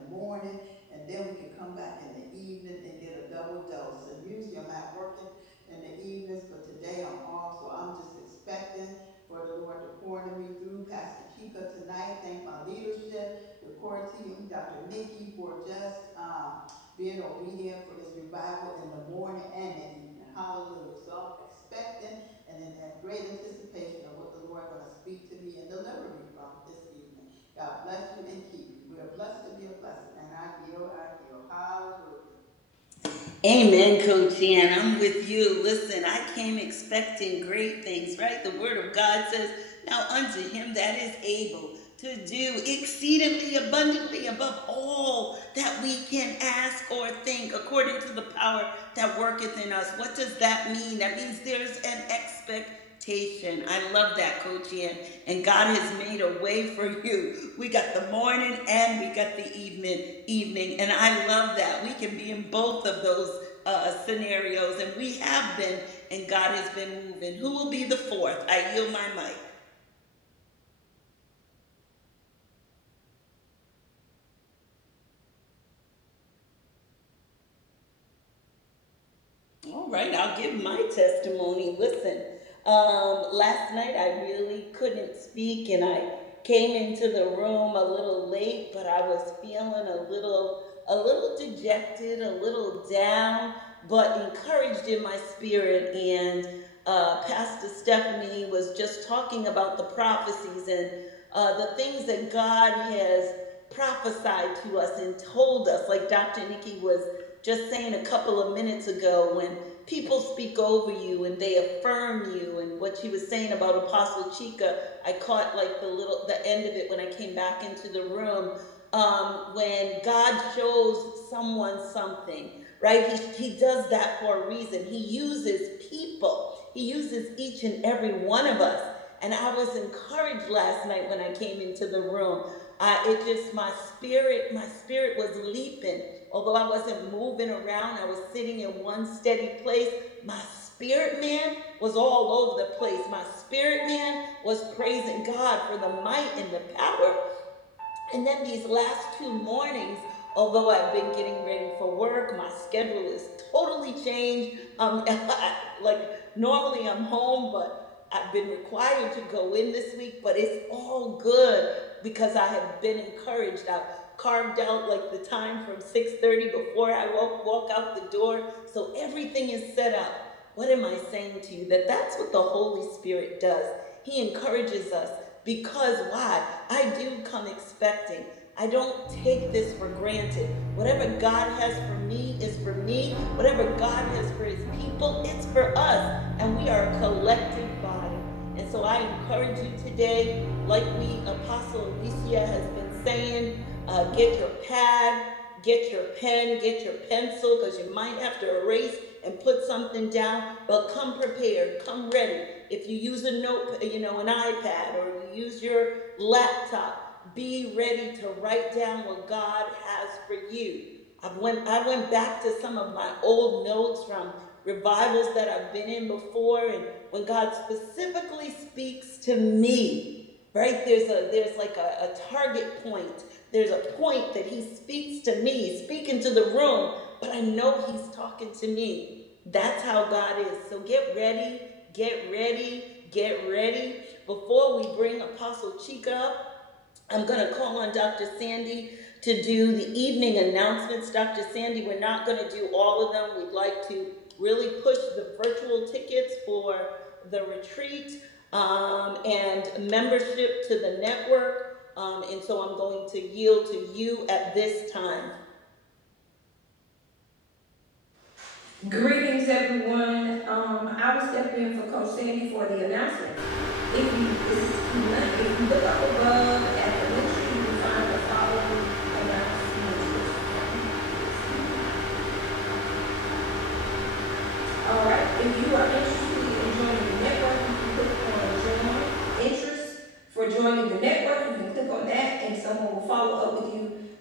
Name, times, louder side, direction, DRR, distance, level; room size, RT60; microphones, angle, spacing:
voice 1, 0.0-8.9 9.3-32.3, equal, 50° right, -6 dB, 1.4 m, -41 dB
voice 2, 33.0-41.7 42.0-52.2 52.5-52.6 53.0-60.0 60.3-63.3 63.7-69.4 79.6-85.1 85.3-86.1 86.4-90.5 90.9-93.5 93.8-103.3 103.7-107.0 107.4-109.6 109.9-114.8 115.0-118.5 118.9-121.0 121.3-125.6 125.9-126.4 126.7-128.8 129.2-136.0 136.3-139.9 140.2-140.5 140.8-144.2 144.4-147.2 148.1-157.7 158.1-163.8 164.2-168.4 168.7-170.1 170.6-173.7 174.1-175.1 175.5-178.3 178.6-180.5 180.8-186.0 186.4-188.2 188.5-190.3 190.6-195.2 195.6-199.0 199.2-202.4 202.7-206.9 207.2-210.8 211.2-214.3 214.6-216.8 217.1-219.0 219.2-220.0 220.5-223.1 223.5-226.9 227.2-229.0 229.5-231.6 231.9-234.0 234.3-236.4 237.1-244.1 244.4-246.9 247.2-251.5 252.0-255.3, left 3 dB, 35° left, 5 dB, 0.4 m, -27 dB
sound 1, 142.8-143.1 143.8-144.2 144.8-145.2 145.8-146.1 146.8-147.1 147.8-148.2 148.8-153.9, equal, 5° left, 1.4 m, -37 dB
sound 2, 179.0-194.4, equal, 30° right, 1.0 m, -33 dB
voice 3, 258.4-263.3 263.6-268.8 269.1-270.8 271.1-271.8 274.8-279.9 280.3-283.9, right 1 dB, 70° right, -8 dB, 1.4 m, -27 dB
Room Ambience Fan High, 263.4-279.4, left 1 dB, 80° left, 1.4 m, -29 dB
5.1 x 4.1 x 2.5 m, 1.2 s
head